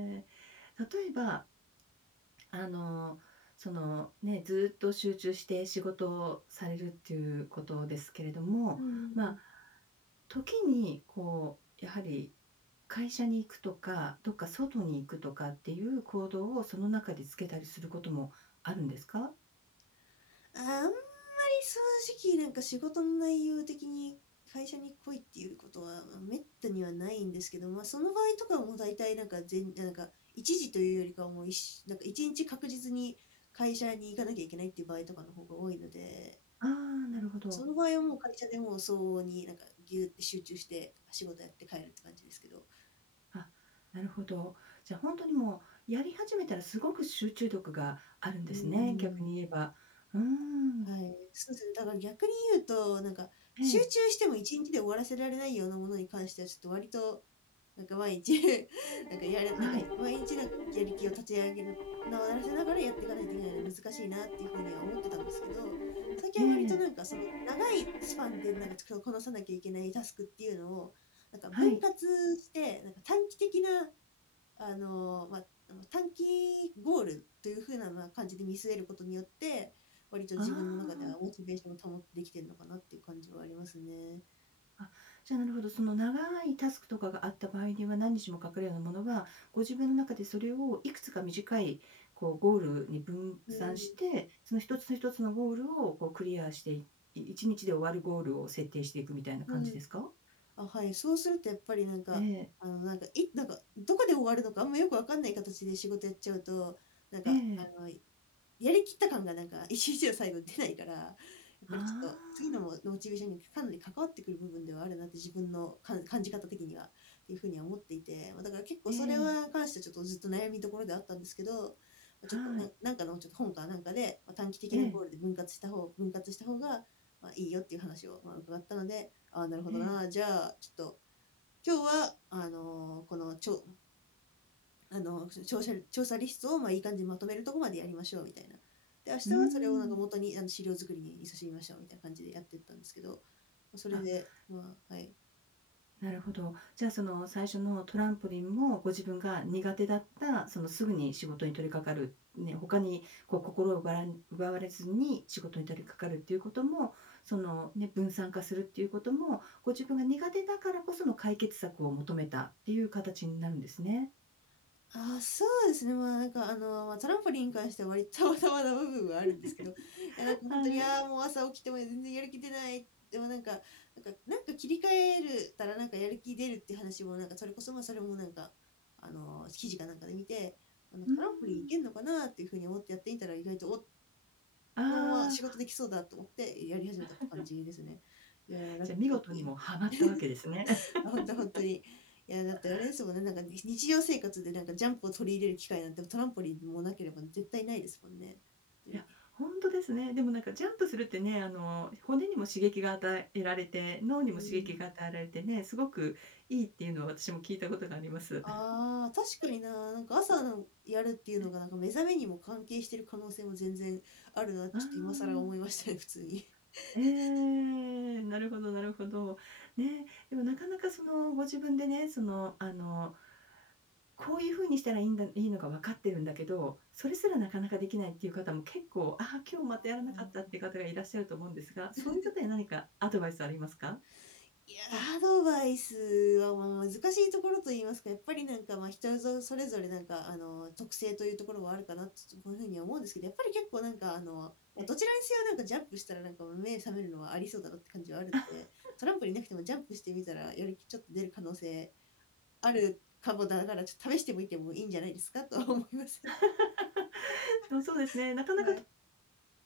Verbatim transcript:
例えば、あの、そのね、ずっと集中して仕事をされるっていうことですけれどうも、ん。まあ、時にこう、やはり会社に行くとか、どっか外に行くとかっていう行動をその中でつけたりすることもあるんですか？あんまり正直なんか仕事の内容的に会社に来いっていうことはめったにはないんですけど、まあその場合とかはもう大体なんか全、なんか一時というよりかはもう一、なんか一日確実に会社に行かなきゃいけないっていう場合とかの方が多いので、ああ、なるほそど。の場合はもう会社でもう相応になんかギューって集中して仕事やって帰るって感じですけど、あ、なるほど。じゃあ本当にもうやり始めたらすごく集中力があるんうですね、逆ん。に言えば。うーん。はい。そうですね。だから逆に言うと、なんかえ集中え。しても一日で終わらせられないようなものに関してはちょっと割と、なんか毎日なんかやれ、なんかはい。毎日なんかやる気を立ち上げる、ならせながらやっていかないといけないので難しいなっていうふうには思ってたんですけど、最近は割となええ。んかその長いスパンでなんかこなさなきゃいけないタスクっていうのを、なんかはい。分割して、なんか短期的なあの、まあ、あの短期ゴールという風なまあ感じで見据えることによって、割とあ自分の中ではモチベーションを保ってできてるのかなっていう感じはありますね。あ、あ、じゃあなるほど、その長いタスクとかがあった場合には、何日もかかるようなものは、ご自分の中でそれをいくつか短いこうゴールに分う散しん。て、その一つ一つのゴールをこうクリアしていいちにちで終わるゴールを設定していくみたいな感じうん。ですか？あ、はい。そうするとやっぱりなんか、ええ、あの、なんか、いなんか、どこで終わるのかあんまよくわかんない形で仕事やっちゃうと、なんか、あええ。の、やりきった感がなんか一日の最後に出ないから、やっぱりちょっと次のもあモチベーションにかなり関わってくる部分ではあるなって自分のかん感じ方的にはっていうふうには思っていて、まあ、だから結構えそれえ、は関してはちょっとずっと悩みどころであったんですけど、まあちょっとなはい。なんかのちょっと本かなんかで、まあ、短期的ええ、なゴールで分割した方分割した方が、まあ、いいよっていう話をまあ伺ったので、ああ、なるほどええ、な、じゃあちょっと今日はあのーこのちょあの調査調査リストをまあいい感じにまとめるところまでやりましょうみたいな。で、明うー日はそれをなんかん。元にあの資料作りに勤しみましょうみたいな感じでやってったんですけど、まあそれあ、で、まあ、はい。なるほど。じゃあその最初のトランポリンもご自分が苦手だった、そのすぐに仕事に取り掛かる、ね、他にこう心を奪われ奪われずに仕事に取り掛かるっていうことも、そのね、分散化するっていうことも、ご自分が苦手だからこその解決策を求めたっていう形になるんですね。ああ、そうですね。まあ、なんか、あの、まあ、トランポリンに関しては割とたまたまな部分はあるんですけど、いや、なんか本当に、はい。ああ、もう朝起きても全然やる気出ない。でもなんか、なんか、なんか切り替えるたらなんかやる気出るって話も、なんかそれこそ、まあ、それもなんか、あの、記事かなんかで見て、あのうートランポリンいん。けんのかなっていうふうに思ってやってみたら、意外と、お、このまま仕事ああ、できそうだと思ってやり始めたって感じですね。いやー、なんじゃあ見か結構、事にもハマったわけですね。あ、ほんとほんとに。いや、だってあれですもんね、なんか日常生活でなんかジャンプを取り入れる機会なんてトランポリンもなければ絶対ないですもんね。ほんといや、に。本当ですね。でもなんかジャンプするってね、あの、骨にも刺激が与えられて、脳にも刺激うん。が与えられてね、すごくいいっていうのは私も聞いたことがあります。ああ、確かにな、なんか朝のやるっていうのがなんか目覚めにも関係してる可能性も全然あるなってあちょっと今更思いあ。ましたね、普通に。ええ、なるほどなるほど。ね、でもなかなかそのご自分でね、その、あの、こういう風にしたらいいんだいいのが分かってるんだけど、それすらなかなかできないっていう方も結構、ああ、今日またやらなかったっていう方がいらっしゃると思うんですが、そういう方に何かアドバイスありますか？いや、アドバイスはまあ難しいところと言いますか、やっぱりなんかまあ人ぞそれぞれなんかあの特性というところはあるかなとこういうふうには思うんですけど、やっぱり結構なんかあの、まあどちらにせよなんかジャンプしたらなんか目覚めるのはありそうだなって感じはあるので、トランポリンなくてもジャンプしてみたらやる気ちょっと出る可能性あるかもだからちょっと試してみてもいいんじゃないですかとは思います。でもそうですね、なかなかはい。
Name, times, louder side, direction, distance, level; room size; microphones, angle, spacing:
voice 1, 0.0-1.4 2.5-3.1 3.6-8.8 9.1-9.7 10.3-11.5 11.8-12.3 12.9-19.3 36.6-37.6 43.3-43.4 43.9-49.7 50.1-50.9 53.6-53.8 59.6-59.8 66.4-66.8 71.5-71.8 80.4-81.1 84.8-94.2 94.5-96.8 97.1-100.1 102.1-102.4 107.2-107.7 111.7-112.6 118.9-119.3 122.2-122.7 124.7-125.0 129.7-130.0 139.2-140.0 143.9-144.0 146.0-152.1 152.3-164.1 169.2-169.5 170.1-170.9 181.0-181.7 184.8-185.5 187.3-187.4 188.5-191.0 192.7-192.9 198.9-199.0 199.3-208.6 214.7-215.5 216.9-223.6 224.2-226.7 227.0-234.0 248.3-248.9 256.2-258.8, left 1 dB, 50° right, 1.1 m, -35 dB
voice 2, 8.8-9.4 20.5-24.2 24.5-30.1 30.4-33.1 33.5-36.3 37.6-42.6 48.5-49.3 50.9-53.3 53.6-57.2 57.8-61.7 62.0-65.7 66.3-70.9 71.4-73.9 74.6-75.4 75.7-79.7 80.1-82.8 83.1-84.2 93.5-93.9 99.5-99.8 100.6-102.2 102.6-106.7 107.1-108.0 108.6-121.7 122.0-122.1 122.4-126.8 127.2-129.1 129.3-130.5 130.8-130.9 131.6-133.7 134.9-138.3 139.1-142.4 142.7-143.2 143.7-144.2 144.5-145.1 164.9-172.8 173.1-173.8 174.3-178.5 179.0-180.5 180.9-183.8 184.9-188.9 189.3-189.5 189.9-190.2 190.6-192.0 192.3-198.3 198.9-199.0 204.3-204.8 208.4-216.4 216.7-217.0 229.7-230.3 232.0-232.2 234.1-244.5 244.8-248.6 249.0-251.9 252.6-252.9 253.2-256.2 258.1-258.2 258.6-258.8, left 4 dB, 75° left, 0.7 m, -36 dB
sound 1, 58.8-68.7, left 2 dB, 25° left, 0.8 m, -41 dB
4.2 x 2.9 x 2.3 m
head